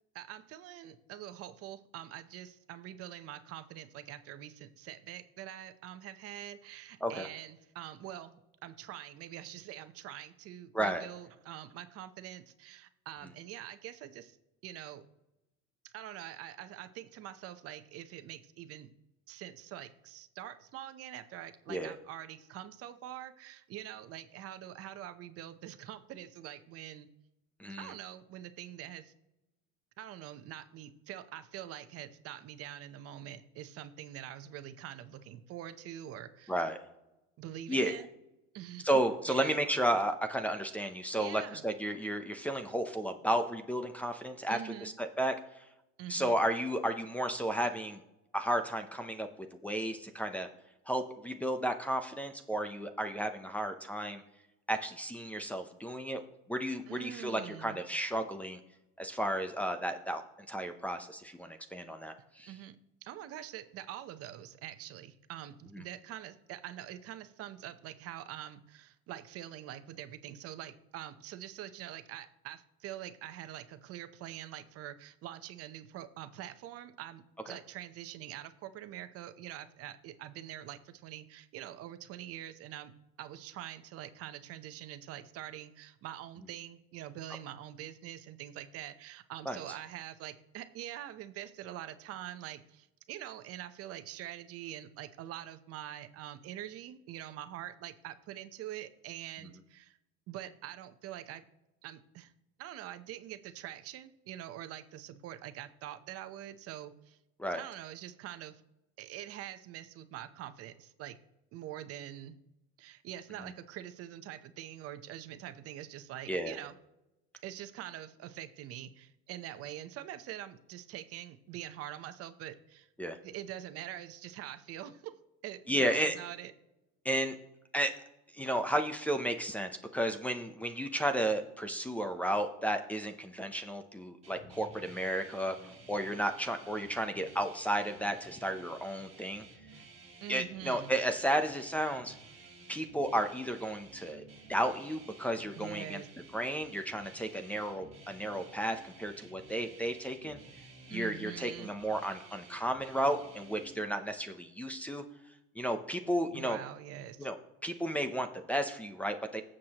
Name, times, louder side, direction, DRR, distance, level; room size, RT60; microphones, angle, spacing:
voice 1, 0.1-14.4 14.6-15.0 15.9-18.9 19.3-27.1 27.8-29.1 30.0-36.5 37.4-38.1 38.5-38.9 39.3-39.6 41.2-41.6 44.5-44.9 46.0-46.4 56.9-57.8 62.5-62.8 63.0-82.9 83.2-100.0 100.3-101.4 101.8-102.3 102.6-107.2 107.6-108.6 109.0-111.2 111.5-112.4 112.8-116.8 117.4-122.9 123.2-125.2 125.4-126.5 140.2-140.9 145.6-146.1 150.9-151.7 156.3-157.3, right 12 dB, 50° right, 10 dB, 0.8 m, -45 dB
voice 2, 10.7-11.1 21.7-21.9 27.6-27.9 36.5-36.8 37.7-37.9 38.8-45.6 46.1-48.0 48.3-49.3 49.6-50.5 50.9-54.2 54.7-56.2 56.5-58.6 59.0-60.2 60.5-62.5 65.7-65.8 77.5-77.6 89.4-89.6 107.4-107.6 113.4-113.5 116.3-116.5 123.0-123.2 125.7-126.1 127.0-127.3 127.7-127.9 128.3-139.4 140.3-142.1 142.7-144.2 144.5-146.0 146.3-150.4 150.9-155.0 155.5-156.6 157.2-159.4, right 1 dB, 5° left, 7 dB, 0.7 m, -33 dB
sound 1, 134.2-153.8, right 3 dB, 20° right, 2.8 m, -54 dB
19.0 x 7.6 x 3.0 m, 0.92 s
cardioid pair, 135°, 30 cm